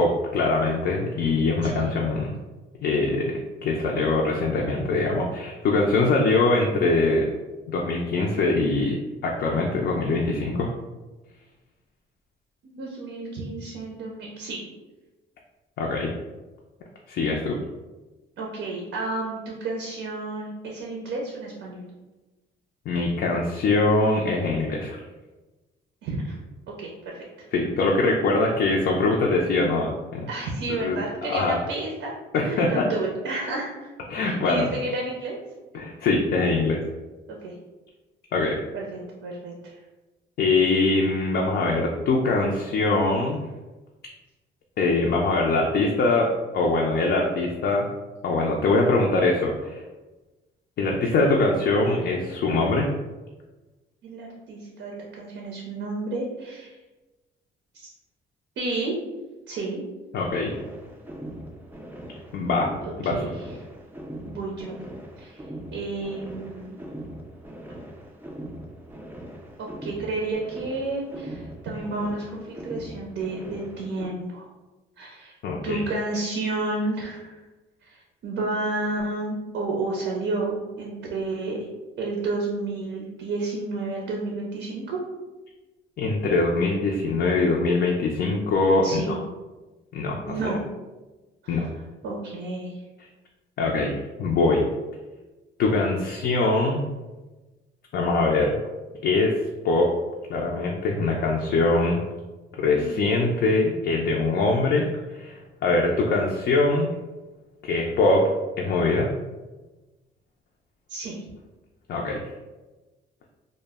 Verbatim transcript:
pop, claramente, y una canción eh, que salió recientemente, digamos. Tu canción salió entre dos mil quince y actualmente dos mil veinticinco. dos mil quince, dos mil sí, Ok, sigues tú. ok. Am, ¿tu canción es en inglés o en español? Mi canción es en inglés. Ok, perfecto. Sí, solo que recuerda que son preguntas de sí o no. Ay, sí, Entonces, ¿verdad? Quería una ajá. pista. No tuve. Bueno, ¿Dijiste que era en inglés? sí, es en inglés. Ok, Ok. perfecto, perfecto. Y mm, vamos a ver, tu canción, eh, vamos a ver, la artista, o bueno, el artista, o bueno, te voy a preguntar eso. ¿El artista de tu canción es su nombre? El artista de la canción es un nombre. Sí, sí. Ok, va, Ok, vas tú. voy yo. Em, ok, creería que también vámonos con filtración de, de tiempo. Ok. ¿Tu canción va o, o salió entre el dos mil diecinueve al dos mil veinticinco? Entre dos mil diecinueve y dos mil veinticinco, Sí, no, no, no salió. no. No. Ok. Ok, voy. Tu canción, vamos a ver, es pop, claramente, es una canción reciente, es de un hombre. A ver, tu canción, que es pop, es movida. Sí. Ok.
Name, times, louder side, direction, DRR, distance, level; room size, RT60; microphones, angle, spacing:
voice 1, 0.0-2.3 2.8-7.3 7.7-10.7 15.8-16.1 17.1-17.6 22.9-25.0 27.5-30.3 30.7-31.0 31.3-31.6 32.3-32.8 34.1-34.7 35.7-36.8 38.3-38.6 40.4-43.4 44.8-47.9 48.2-49.8 50.8-52.9 60.1-60.6 62.3-62.7 63.0-63.1 75.4-75.8 86.0-89.2 89.9-90.6 91.5-91.7 93.6-94.7 95.6-96.8 97.9-98.6 99.0-99.9 100.3-102.0 102.6-104.9 105.1-106.9 107.6-108.3 108.6-109.1 111.9-112.2, left 3 dB, 55° left, -1 dB, 0.4 m, -23 dB
voice 2, 12.6-14.6 18.4-21.8 26.0-26.3 26.7-27.2 30.3-32.1 32.4-33.9 34.2-35.4 37.3-37.5 38.7-39.8 54.0-56.8 57.8-57.9 58.6-59.0 59.5-59.8 62.8-63.3 64.3-64.8 65.2-65.4 65.7-66.7 69.6-74.4 75.0-75.3 75.6-77.4 77.8-81.6 82.0-85.0 88.8-89.1 90.3-90.6 91.4-91.7 92.0-92.8 102.7-103.3 110.9-111.2, right 2 dB, 75° right, -1 dB, 0.5 m, -31 dB
sound 1, 60.2-74.1, right 1 dB, 10° right, 0.4 m, -41 dB
2.1 x 2.0 x 3.4 m, 1.2 s
cardioid pair, 90°, 20 cm